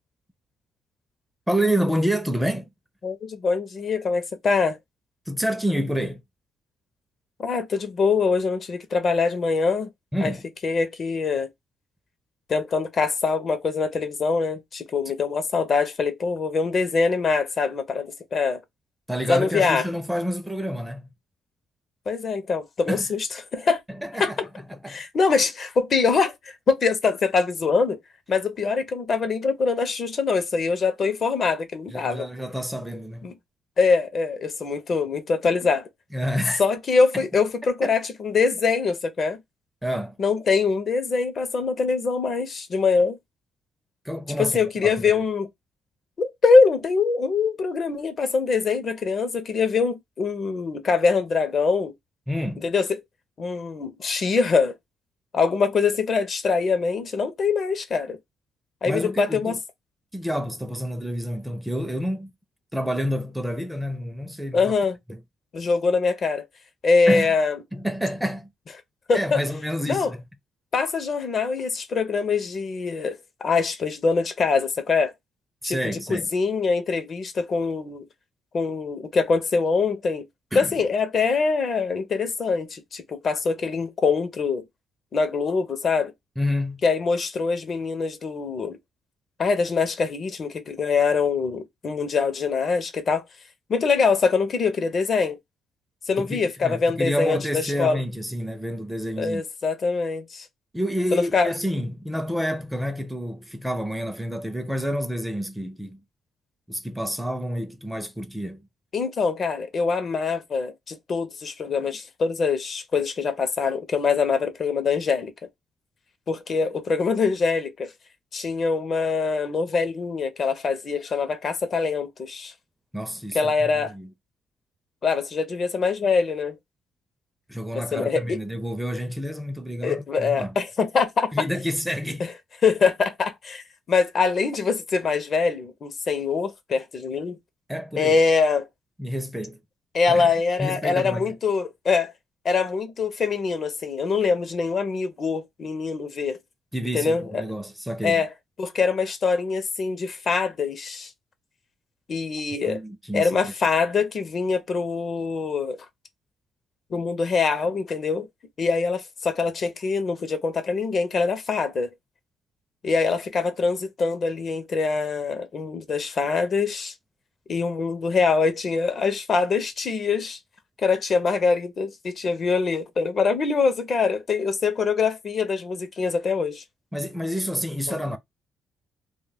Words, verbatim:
Fala, Lina, bom dia, tudo bem? Bom dia, bom dia, como é que você tá? Tudo certinho e por aí? Ah, tô de boa. Hoje eu não tive que trabalhar de manhã, aí Hum, fiquei aqui eh, tentando caçar alguma coisa na televisão, né? Tipo, me deu uma saudade. Falei, pô, vou ver um desenho animado, sabe? Uma parada assim pra tá ligado que a Xuxa desanuviar. não faz mais o programa, né? Pois é, então, tomei um susto. Não, mas o pior, o pior, você tá você tá me zoando, mas o pior é que eu não tava nem procurando a Xuxa, não. Isso aí eu já tô informada que não Já, tava. já, já tá sabendo, né? É, é, eu sou muito, muito atualizada. Só que eu fui, eu fui procurar, tipo, um desenho, sabe? Ah, Não tem um desenho passando na televisão mais de manhã. co- como Tipo assim, assim, eu não queria passa ver desenho? um. Tem, não tem um, um programinha passando desenho pra criança. Eu queria ver um, um Caverna do Dragão, Hum, entendeu? Se- Um She-Ra, alguma coisa assim pra distrair a mente. Não tem mais, cara. Aí me mas o que, bateu o uma. que, que diabos tá passando na televisão, então? Que eu, eu não, trabalhando a- toda a vida, né? Não, não sei, não faço Aham, ideia. jogou na minha cara. É... É, mais ou menos isso, Não, né? passa jornal e esses programas de, aspas, dona de casa, sabe qual é? Tipo Sei, de sei. cozinha, entrevista com, com o que aconteceu ontem. Então, assim, é até interessante. Tipo, passou aquele encontro na Globo, sabe? Uhum. Que aí mostrou as meninas do. Ai, da ginástica rítmica que ganharam um mundial de ginástica e tal. Muito legal, só que eu não queria, eu queria desenho. Você Tu, não via? que- Ficava é, tu vendo queria desenho antes da amortecer a escola. mente, assim, né? Vendo o desenhozinho. Exatamente. E, Você não e, e, ficava. assim, e na tua época, né, que tu ficava amanhã na frente da T V, quais eram os desenhos que, que os que passavam e que tu mais curtia? Então, cara, eu amava de todos os programas, de todas as coisas que já passaram, o que eu mais amava era o programa da Angélica. Porque o programa da Angélica tinha uma novelinha que ela fazia que chamava Caça-Talentos. Nossa, Que isso ela eu era. não- Ah, você já devia ser mais velho, né? jogou na Você não... cara também, né? Devolveu a gentileza, muito obrigado. Vamos é. lá. Vida que segue. Mas além de você ser mais velho, um senhor perto de mim, É por aí. é. Me respeita. Ela era, Me ela respeita a era placa. muito, é, era muito feminino, assim. Eu não lembro de nenhum amigo menino ver, Que vício entendeu? o negócio, saquei. É, porque era uma historinha assim de fadas e Hum, tinha era esse uma vício. fada que vinha pro, pro mundo real, entendeu? E aí ela, só que ela tinha que, não podia contar pra ninguém que ela era fada. E aí ela ficava transitando ali entre a, o mundo das fadas e o mundo real. Aí tinha as fadas tias, que era a tia Margarida e tia Violeta. Era maravilhoso, cara. Eu, tenho- eu sei a coreografia das musiquinhas até hoje. Mas, mas isso assim, isso era na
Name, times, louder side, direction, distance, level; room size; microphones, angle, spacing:
voice 1, 1.5-2.7 5.3-6.2 10.1-10.4 19.1-21.1 22.9-23.1 24.0-24.4 24.7-25.0 31.9-33.3 36.1-36.6 37.1-37.2 37.8-37.9 39.8-40.2 44.0-44.6 44.8-45.2 52.3-52.7 58.8-59.6 60.1-62.3 62.7-64.7 65.1-65.2 67.1-67.3 67.7-68.5 69.1-70.2 75.6-76.3 80.5-80.7 86.4-86.8 96.2-99.4 100.7-106.0 106.7-108.6 122.9-124.1 127.5-130.6 131.3-132.3 137.7-138.2 139.0-139.6 140.1-140.3 140.6-141.3 146.7-148.2 152.7-153.5 176.9-178.2, equal, 5° right, 0.4 m, -28 dB
voice 2, 3.0-4.8 7.4-9.9 10.2-10.3 10.6-11.5 12.5-18.6 19.3-19.8 22.1-23.3 23.5-23.8 24.2-24.5 24.9-28.0 28.3-32.3 33.2-33.3 33.8-35.9 36.6-39.4 40.2-43.2 44.4-45.5 46.2-51.9 52.6-52.9 53.4-54.8 55.3-58.2 58.8-59.6 64.5-65.0 65.5-66.5 66.8-67.5 69.1-69.4 69.9-70.1 70.7-75.1 75.6-75.8 76.1-78.0 78.5-80.3 80.5-84.6 85.1-86.1 86.8-88.8 89.4-93.2 93.7-95.4 96.1-98.0 99.2-100.5 101.1-101.5 108.9-115.3 116.3-117.9 118.3-122.5 123.3-123.9 125.0-126.6 127.7-128.4 129.8-131.3 132.2-132.3 132.6-137.4 138.0-138.7 139.9-142.1 142.4-146.4 146.9-147.4 148.0-148.3 148.6-151.1 152.1-152.8 153.1-155.8 156.9-158.3 158.6-161.9 162.8-166.9 167.5-170.4 170.8-176.6 177.9-178.0, left 4 dB, 50° left, 0.5 m, -23 dB
2.2 x 2.1 x 3.3 m
cardioid pair, 90°, 0 cm